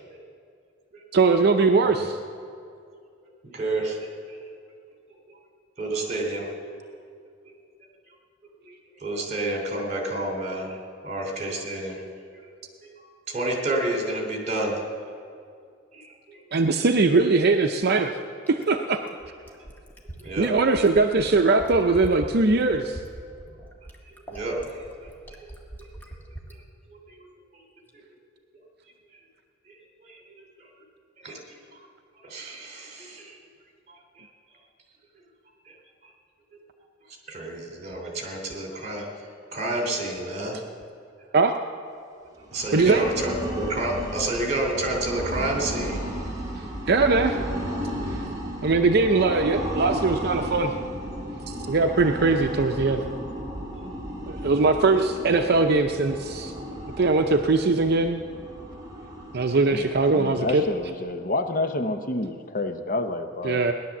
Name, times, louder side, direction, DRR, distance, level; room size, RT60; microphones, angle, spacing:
voice 1, 1.1-2.2 16.5-18.1 18.5-19.0 20.4-23.0 41.3-41.5 42.7-43.0 46.9-47.4 48.6-50.7 51.5-53.0 54.3-56.5 57.0-58.2 59.3-60.6 63.4-63.7, right 3 dB, 55° right, 5 dB, 0.6 m, -21 dB
voice 2, 3.5-4.0 4.3-4.4 5.8-6.5 8.6-10.8 11.0-12.0 12.3-12.4 12.8-12.9 13.3-14.7 15.9-16.4 20.2-20.5 24.0-25.5 25.8-25.9 26.9-27.2 27.5-27.6 27.9-28.0 29.7-30.4 31.2-31.6 32.2-33.4 33.9-34.3 35.7-35.8 37.3-39.0 39.5-40.6 42.5-46.0 51.6-51.7, right 2 dB, 35° right, 1 dB, 3.0 m, -30 dB
Fill (with liquid), 18.5-26.6 27.9-28.0, right 1 dB, 10° left, 1.7 m, -41 dB
sound 1, 42.4-61.2, equal, 20° right, 2.0 m, -34 dB
voice 3, 59.7-63.7, left 2 dB, 45° left, 7 dB, 0.8 m, -29 dB
18.0 x 11.0 x 7.2 m, 2.2 s
head